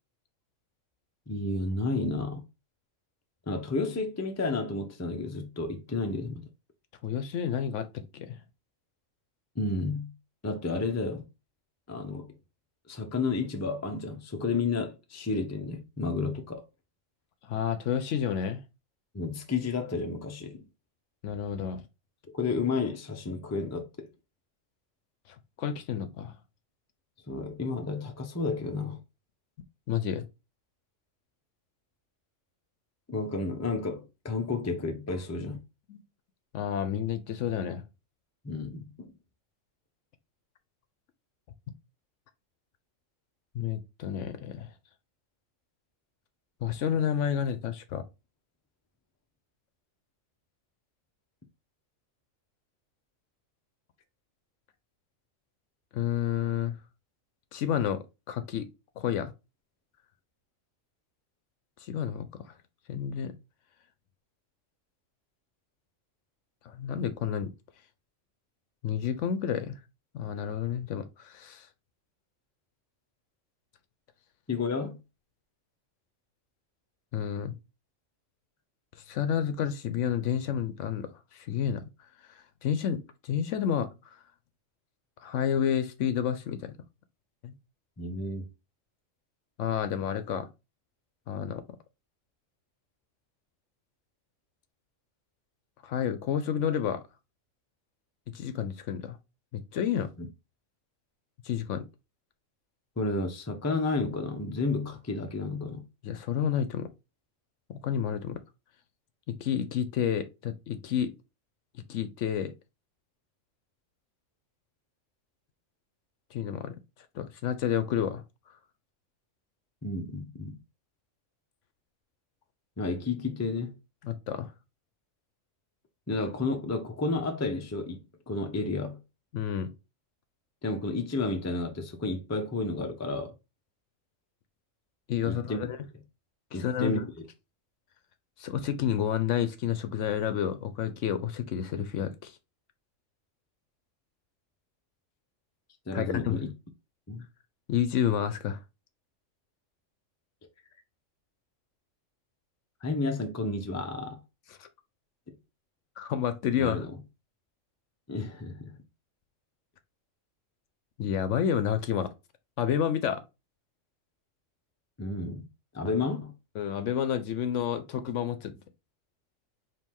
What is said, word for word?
いや、ないな。なんか豊洲行ってみたいなと思ってたんだけど、ずっと行ってないんだよね、まだ。豊洲で何があったっけ？うん。だってあれだよ。あの、魚の市場あんじゃん。そこでみんな仕入れてんね。マグロとか。ああー、豊洲市場ね。もう築地だったじゃん、昔。なるほど。そこでうまい刺身食えんだって。そっから来てんのか。そう、今だ高そうだけどな。マジで？わかんない。なんか観光客いっぱいそうじゃん。ああー、みんな言ってそうだよね。うん。えっとね、場所の名前がね、確か、うーん、千葉の柿小屋。千葉の方か。全然、あなんでこんなににじかんくらい。ああ、なるほどね。でも、いごやうん。木更津から渋谷の電車もあんだ。すげえな。電車、電車でも、ハイウェイスピードバスみたいな。えー、ああ、でもあれか。あの、はい、高速乗ればいちじかんで着くんだ。めっちゃいいな。いちじかん。これだ、魚ないのかな？全部牡蠣だけなのかな？いや、それはないと思う。他にもあると思うよ。生き、生きて、だ、生き、生きて、っていうのもある。ちょっと、スナチャで送るわ。うんうんうん。あ、生き生き亭ね。あった。で、だからこの、だからここの辺りでしょ、い、このエリア。うん。でもこの市場みたいなのがあって、そこにいっぱいこういうのがあるから、いいよ、行ってみて。ね。木行ってみ更津。て。お席にご案内、好きな食材を選ぶ、お会計をお席でセルフ焼き。木更はい、津のこのい、YouTube 回すか。はい、皆さん、こんにちは。ハマってるよ。やるの？やばいよな、キマ。アベマ見た。うん。アベマ？うん、アベマの自分の特番持っちゃって。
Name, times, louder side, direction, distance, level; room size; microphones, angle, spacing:
voice 1, 1.3-2.4 3.5-6.4 9.6-10.1 10.4-11.2 11.9-12.3 12.9-16.6 19.1-20.7 22.3-24.1 27.3-29.0 33.1-35.6 38.4-39.1 74.5-75.0 88.0-88.5 100.2-100.3 103.0-105.8 119.8-120.6 122.8-123.8 126.1-128.0 128.3-129.0 130.6-133.3 135.3-135.6 136.5-137.1 145.9-146.5 147.1-147.2 152.8-154.2 155.3-155.4 156.6-156.9 158.1-158.8 165.0-165.5 165.7-166.3, left 3 dB, 20° left, 0.5 m, -31 dB
voice 2, 7.0-8.4 17.4-18.6 21.2-21.8 25.6-26.4 29.9-30.2 35.9-36.0 36.5-37.8 43.5-44.7 46.6-48.0 55.9-56.8 57.5-58.7 59.0-59.3 61.8-62.5 62.9-63.3 66.7-67.5 68.8-69.8 70.1-71.7 77.1-77.5 79.1-81.8 82.3-83.9 85.2-86.7 87.4-87.5 89.6-90.5 91.3-91.6 95.8-97.0 98.3-99.2 99.5-100.1 101.4-101.8 106.0-106.9 107.7-108.4 109.3-111.1 111.9-112.5 116.3-116.8 117.1-118.2 124.0-124.5 129.3-129.7 135.1-135.8 136.5-137.0 138.4-142.4 145.9-146.4 147.7-148.6 154.6-154.7 156.0-156.8 161.0-162.1 162.6-163.2 165.8-166.0 166.6-168.6, left 9 dB, 75° left, 0.9 m, -30 dB
4.5 x 2.7 x 3.6 m
omnidirectional pair, 1.3 m